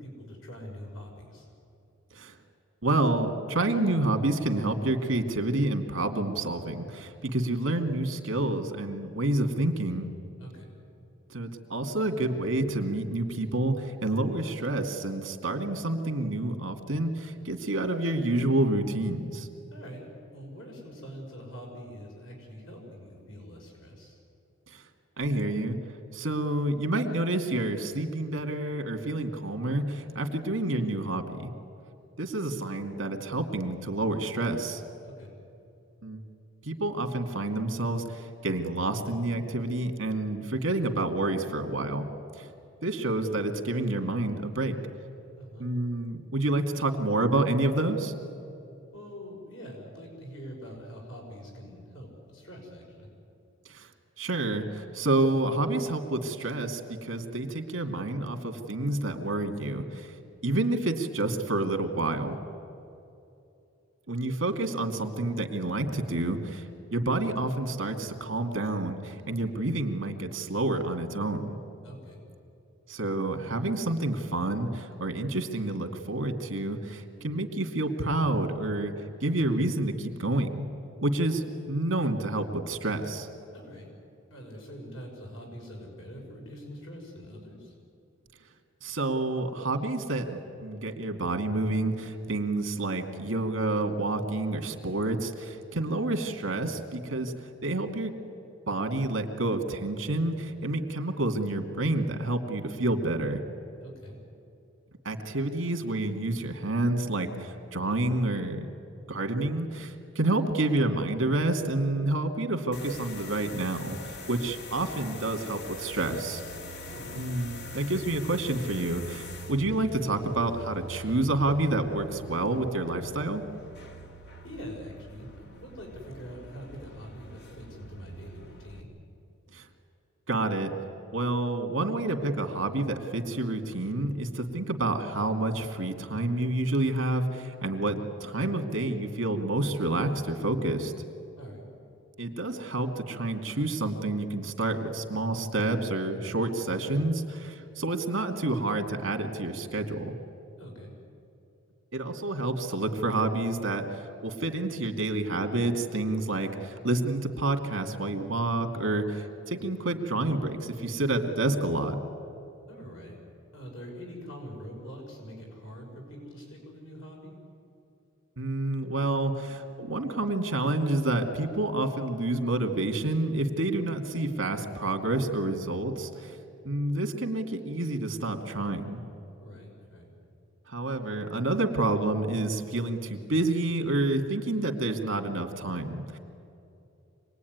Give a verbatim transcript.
people to try new hobbies? Well, trying new hobbies can help your creativity and problem solving because you learn new skills and ways of thinking. So it's also a good way to meet new people and lower stress since starting something new often gets you out of your usual routines. All right. Well, what are some signs that a hobby is actually helping you feel less stress? I hear you. So you might notice you're sleeping better or feeling calmer after doing your new hobby. This is a sign that it's helping to lower stress. Mm. People often find themselves getting lost in the activity and forgetting about worries for a while. This shows that it's giving your mind a break. Uh huh. Mm, would you like to talk more about any of those? Well, yeah, I'd like to hear about how hobbies can help with stress, actually. Sure. So, hobbies help with stress because they take your mind off of things that worry you, even if it's just for a little while. When you focus on something that you like to do, your body often starts to calm down and your breathing might get slower on its own. Okay. So, having something fun or interesting to look forward to can make you feel proud or give you a reason to keep going, which is known to help with stress. All right. Are there certain types of hobbies that are better for reducing stress than others? So, hobbies that get your body moving, things like yoga, walking, or sports, can lower stress because they help your body let go of tension and make chemicals in your brain that help you to feel better. Okay. Activities where you use your hands, like drawing or gardening, can help give your mind a rest and help you to focus on the right now, which often does help with stress. Mm, that gives me a question for you. Would you like to talk about how to choose a hobby that works well with your lifestyle? Yeah, actually, I would like to figure out how to pick a hobby that fits into my daily routine. Got it. Well, one way to pick a hobby that fits your routine is to think about how much free time you usually have and what time of day you feel most relaxed or focused. All right. It does help to try and choose something you can start with small steps or short sessions, so it's not too hard to add it to your schedule. Okay. It also helps to look for hobbies that will fit into your daily habits, things like listening to podcasts while you walk or taking quick drawing breaks if you sit at the desk a lot. All right. Are there any common roadblocks that make it hard for people to stick with a new hobby? Mm, well, one common challenge is that people often lose motivation if they do not see fast progress or results. Mm, This can make it easy to stop trying. Right. Right. However, another problem is feeling too busy or thinking that there's not enough time.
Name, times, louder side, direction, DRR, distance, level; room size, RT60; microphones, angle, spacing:
voice 1, 0.0-1.5 10.4-10.7 19.7-24.2 35.0-35.3 45.3-45.7 48.9-53.1 71.8-72.2 83.5-83.9 84.3-87.8 103.8-104.1 116.8-117.1 124.4-128.9 141.4-141.6 150.6-150.9 162.7-163.2 163.5-167.3 179.4-180.1, equal, 85° left, 0 dB, 6.2 m, -44 dB
voice 2, 2.8-10.1 11.3-19.5 24.7-24.8 25.2-25.8 26.1-31.5 32.2-34.8 36.0-36.2 36.6-42.1 42.4-42.5 42.8-44.8 45.6-48.1 53.7-53.9 54.2-60.1 60.4-62.4 64.1-71.6 72.9-78.9 79.2-80.7 81.0-83.3 88.8-97.3 97.6-98.1 98.7-103.4 105.0-108.7 109.1-116.4 117.1-123.4 129.5-129.6 130.3-130.7 131.1-140.9 142.2-150.1 151.9-162.0 168.4-176.4 176.6-179.0 180.7-186.2, right 2 dB, 70° right, 5 dB, 2.4 m, -29 dB
sound 1, 112.7-128.8, equal, 60° left, 2.0 m, -44 dB
26.5 x 20.0 x 9.5 m, 2.7 s
head